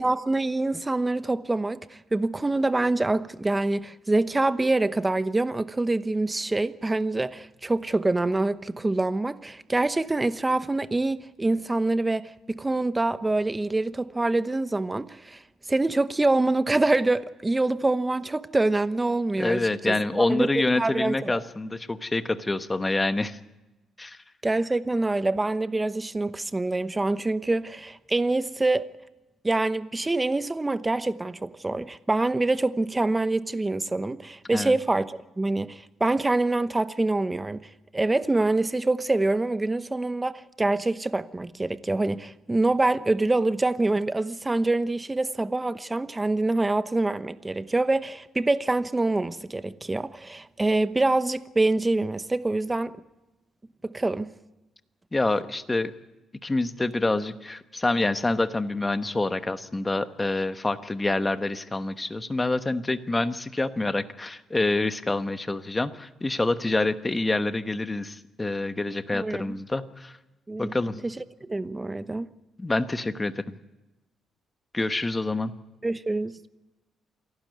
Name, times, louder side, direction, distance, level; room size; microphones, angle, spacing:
voice 1, 0.0-15.4 15.7-20.5 20.8-21.4 24.4-28.9 29.4-52.9 53.8-54.3 69.1-69.5 70.5-70.7 71.0-71.1 71.4-72.3 75.8-76.4, right 2 dB, 15° right, 0.9 m, -25 dB
voice 2, 19.4-23.4 24.0-24.2 34.5-34.7 55.1-55.9 56.4-70.2 70.6-71.0 72.6-73.5 74.7-75.5, left 2 dB, 20° left, 1.2 m, -27 dB
28.0 x 12.0 x 9.4 m
cardioid pair, 90°, 0 cm